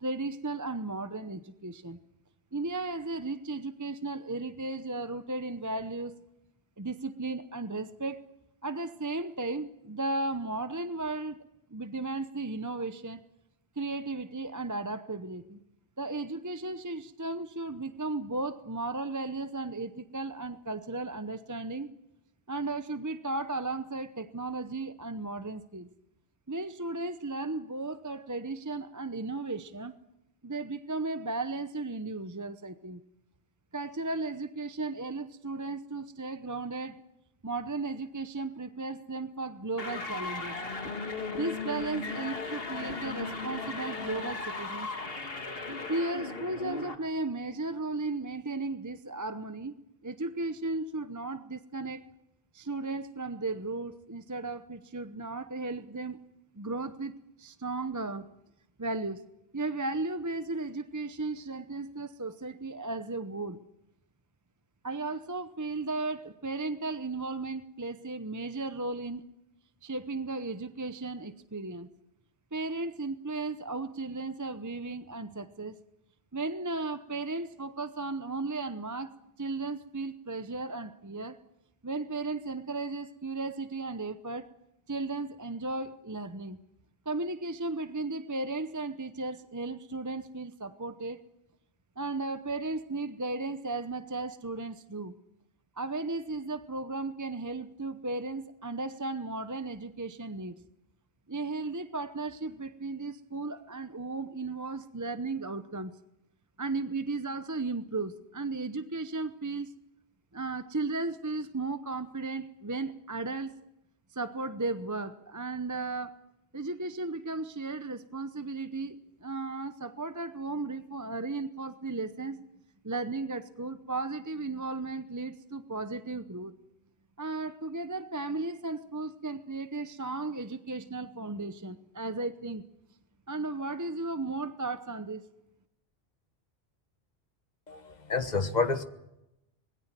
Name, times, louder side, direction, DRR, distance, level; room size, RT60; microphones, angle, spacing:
voice 1, 0.0-2.0 2.5-6.2 6.8-8.2 8.6-11.4 11.7-13.2 13.8-15.6 16.0-21.9 22.5-25.9 26.5-29.9 30.4-33.0 33.7-37.0 37.4-40.6 41.3-44.9 45.9-49.8 50.0-52.1 52.5-56.2 56.5-57.1 57.4-58.3 58.8-59.2 59.5-63.6 64.8-69.3 69.8-71.9 72.5-75.8 76.3-79.1 79.4-81.4 81.8-84.5 84.9-86.6 87.1-91.2 92.0-95.1 95.8-100.6 101.3-105.9 106.6-109.7 110.3-113.5 114.1-116.2 116.5-122.4 122.8-126.5 127.2-132.7 133.3-135.2, right 3 dB, 20° right, 10 dB, 0.8 m, -35 dB
sound 1, 39.8-47.0, left 3 dB, 60° left, 2.3 m, -36 dB
voice 2, 137.7-138.8, left 3 dB, 40° left, 9 dB, 1.5 m, -29 dB
26.0 x 21.0 x 7.6 m, 0.88 s
omnidirectional pair, 1.1 m